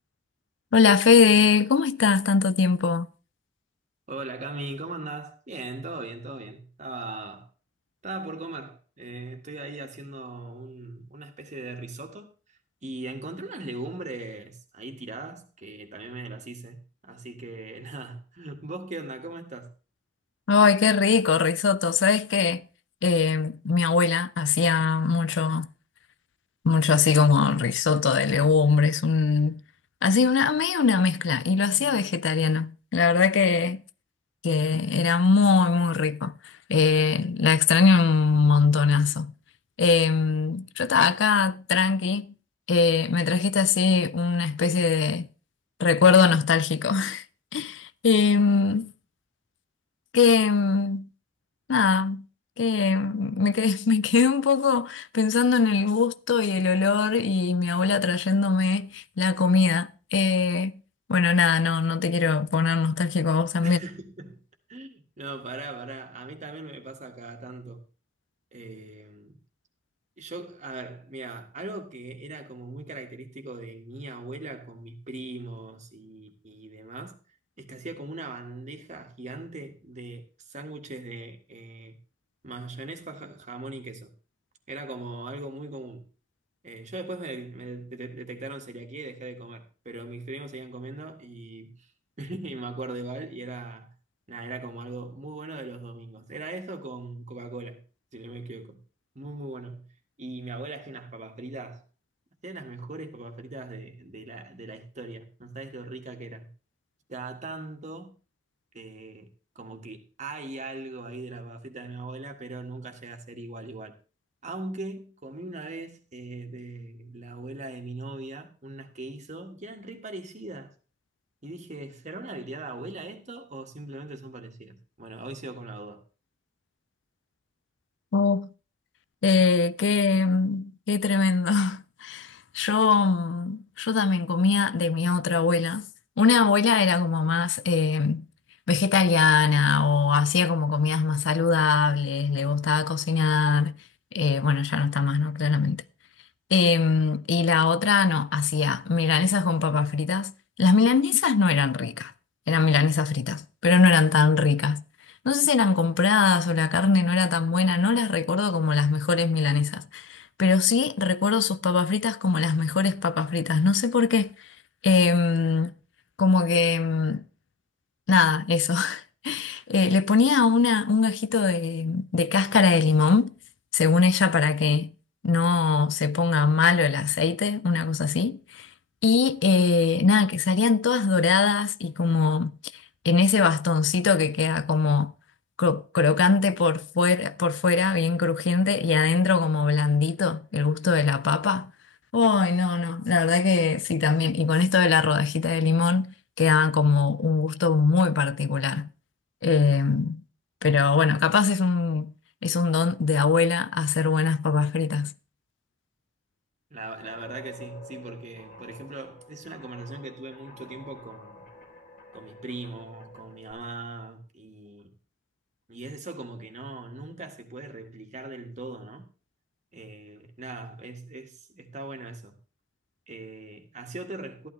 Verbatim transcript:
Hola Fede, ¿cómo estás tanto tiempo? Hola Cami, ¿cómo andás? Bien, todo bien, todo bien. Estaba, estaba por comer. Eh, estoy ahí haciendo un- una especie de risotto y encontré unas legumbres ahí tiradas que también me las hice. Así que nada, ¿vos qué onda? ¿Cómo estás? Ay, qué rico, risotto. ¿Sabes qué? Eh, mi abuela hacía mucho, mucho así como risotto de legumbres, un, así una, medio una mezcla, y lo hacía vegetariano. La verdad que, que era muy, muy rico. Eh, la extraño un montonazo. Eh, yo estaba acá tranqui, eh, me trajiste así una especie de recuerdo nostálgico. Em, que mm, nada, que me quedé, me quedé un poco pensando en el gusto y el olor y mi abuela trayéndome la comida. Eh, bueno, nada, no, no te quiero poner nostálgico a vos también. No, pará, pará. A mí también me pasa cada tanto. Eh, Yo, a ver, mira, algo que era como muy característico de mi abuela con mis primos y, y demás, es que hacía como una bandeja gigante de sándwiches de eh, mayonesa, ja- jamón y queso. Era como algo muy común. Eh, yo después me, me de- detectaron celiaquía y dejé de comer, pero mis primos seguían comiendo y, y me acuerdo igual y era, nada, era como algo muy bueno de los domingos. Era eso con Coca-Cola, si no me equivoco. Muy, muy bueno. Y mi abuela hacía unas papas fritas. Hacía las mejores papas fritas de, de la, de la historia. No sabes lo rica que era. Cada tanto, eh, como que hay algo ahí de la papa frita de mi abuela, pero nunca llega a ser igual, igual. Aunque comí una vez eh, de la abuela de mi novia, unas que hizo, y eran re parecidas. Y dije, ¿será una habilidad de abuela esto o simplemente son parecidas? Bueno, hoy sigo con la duda. Uf, eh, qué, qué tremendo. Yo, mm, yo también comía de mi otra abuela. Una abuela era como más eh, vegetariana o hacía como comidas más saludables, le gustaba cocinar. Eh, bueno, ya no está más, ¿no? Claramente. Em, y la otra no, hacía milanesas con papas fritas. Las milanesas no eran ricas, eran milanesas fritas, pero no eran tan ricas. No sé si eran compradas o la carne no era tan buena, no las recuerdo como las mejores milanesas, pero sí recuerdo sus papas fritas como las mejores papas fritas, no sé por qué. Em, como que, em, nada, eso. Eh, le ponía una, un gajito de, de cáscara de limón, según ella, para que no se ponga malo el aceite, una cosa así. Y eh, nada, que salían todas doradas y como en ese bastoncito que queda como cro- crocante por fuera, por fuera, bien crujiente, y adentro como blandito, el gusto de la papa. Ay, no, no, la verdad que sí también. Y con esto de la rodajita de limón, quedaban como un gusto muy particular. Eh, pero bueno, capaz es un, es un don de abuela hacer buenas papas fritas. La, la verdad que sí, sí, porque, por ejemplo, es una conversación que tuve mucho tiempo con, con mis primos, con mi mamá, y, y es eso como que no, nunca se puede replicar del todo, ¿no? Eh, nada, es, es, está bueno eso. Eh, hacía otro recuerdo.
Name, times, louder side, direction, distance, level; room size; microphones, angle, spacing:
voice 1, 0.7-3.1 20.5-22.6 23.0-25.7 26.6-29.6 30.0-33.8 34.4-36.3 36.7-39.3 39.8-42.3 42.7-45.3 45.8-47.2 47.5-48.9 50.1-51.1 51.7-52.2 52.6-60.7 61.1-63.8 128.1-128.5 129.2-132.3 132.5-135.9 136.2-138.2 138.7-143.7 144.1-145.8 146.5-150.3 150.6-152.1 152.5-154.8 155.2-164.3 164.8-165.7 166.2-167.2 168.1-173.3 173.7-174.9 175.2-178.7 179.0-182.5 183.0-185.1 185.6-191.7 192.1-198.9 199.4-200.2 200.6-202.1 202.4-205.1, left 5 dB, 85° left, 0.5 m, -22 dB
voice 2, 4.1-7.5 8.0-19.7 63.6-64.4 64.7-67.8 68.5-69.4 70.2-77.2 77.6-82.0 82.4-84.1 84.7-86.1 86.6-91.9 92.2-93.9 94.3-97.8 98.1-98.8 99.1-99.9 100.2-101.8 102.4-106.5 107.1-108.1 108.7-109.3 109.5-114.0 114.4-120.7 121.4-126.0 206.7-211.4 212.1-214.9 215.7-219.1 219.7-222.4 223.1-224.5, right 2 dB, 40° right, 1.7 m, -39 dB
Guitar, 207.0-213.5, left 2 dB, 50° left, 2.4 m, -48 dB
13.5 x 11.5 x 3.2 m
head